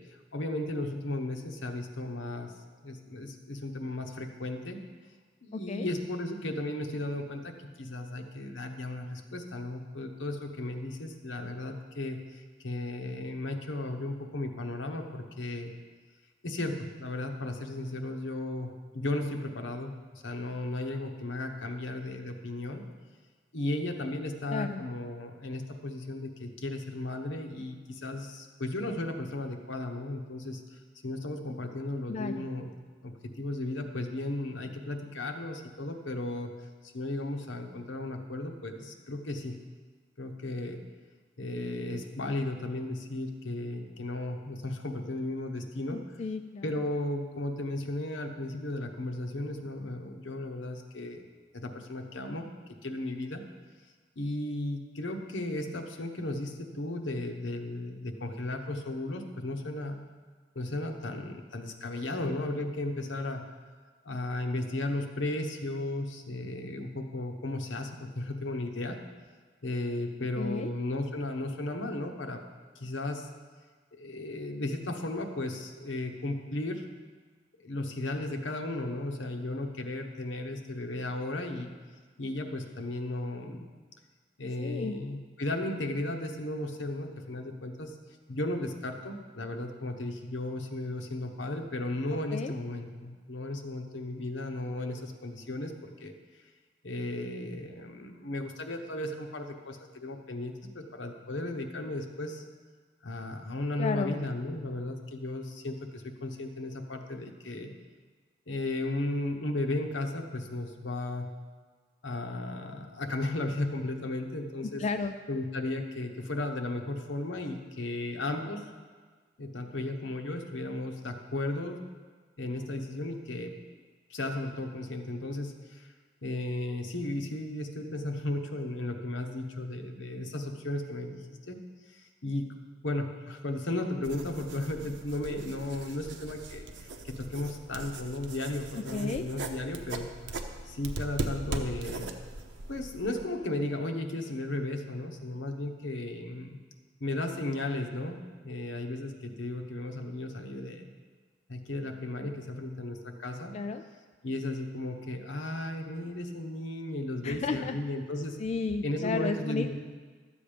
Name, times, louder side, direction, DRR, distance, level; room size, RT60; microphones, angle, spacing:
voice 1, 0.0-2.5 2.8-4.8 5.4-15.7 16.4-22.8 23.5-32.7 33.0-36.5 36.8-39.6 40.2-40.8 41.4-46.0 46.6-51.2 51.5-52.5 52.8-53.4 54.2-60.0 60.5-63.4 64.0-69.0 69.6-72.4 72.7-73.3 73.9-76.8 77.6-81.7 82.2-83.7 84.4-88.0 88.3-96.1 96.8-102.4 103.0-107.7 108.5-111.3 112.0-114.8 115.3-118.6 119.4-121.8 122.4-123.5 124.1-125.9 126.2-131.2 131.5-131.6 131.9-132.5 132.8-140.4 140.6-142.1 142.7-146.6 147.0-150.9 151.5-153.5 154.2-158.4 158.8-159.8, left 2 dB, 75° left, 4 dB, 1.0 m, -35 dB
voice 2, 5.5-5.9 24.5-24.8 32.1-32.5 45.9-46.6 70.4-70.7 84.6-85.0 92.3-92.5 103.8-104.2 114.8-115.1 138.9-139.2 153.5-153.8 157.2-157.8 158.4-159.8, left 4 dB, 35° left, 8 dB, 0.3 m, -33 dB
sound 1, 134.0-143.3, right 2 dB, 70° right, 0.8 m, -40 dB
12.5 x 7.3 x 5.1 m, 1.5 s
head